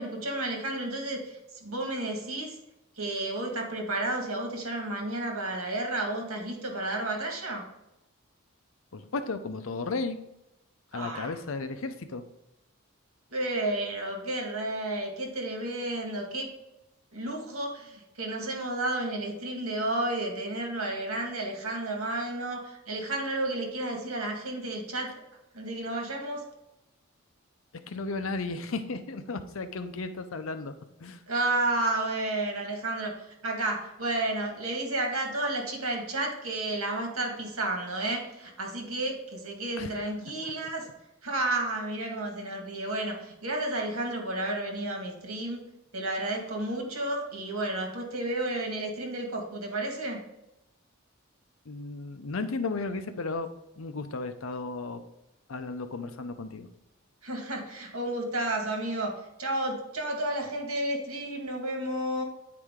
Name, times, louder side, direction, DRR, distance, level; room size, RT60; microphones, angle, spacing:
voice 1, 0.0-2.6 3.0-7.6 10.9-11.3 13.3-16.5 17.1-25.2 25.5-26.4 31.3-40.8 41.2-45.6 45.9-50.2 57.2-62.2, right 2 dB, 85° right, 2 dB, 1.8 m, -32 dB
voice 2, 8.9-10.2 10.9-12.3 27.9-30.8 31.0-31.2 39.8-39.9 40.2-40.5 51.7-55.0 55.5-56.7, left 3 dB, 70° left, 9 dB, 0.6 m, -34 dB
9.1 x 4.8 x 3.7 m, 0.91 s
head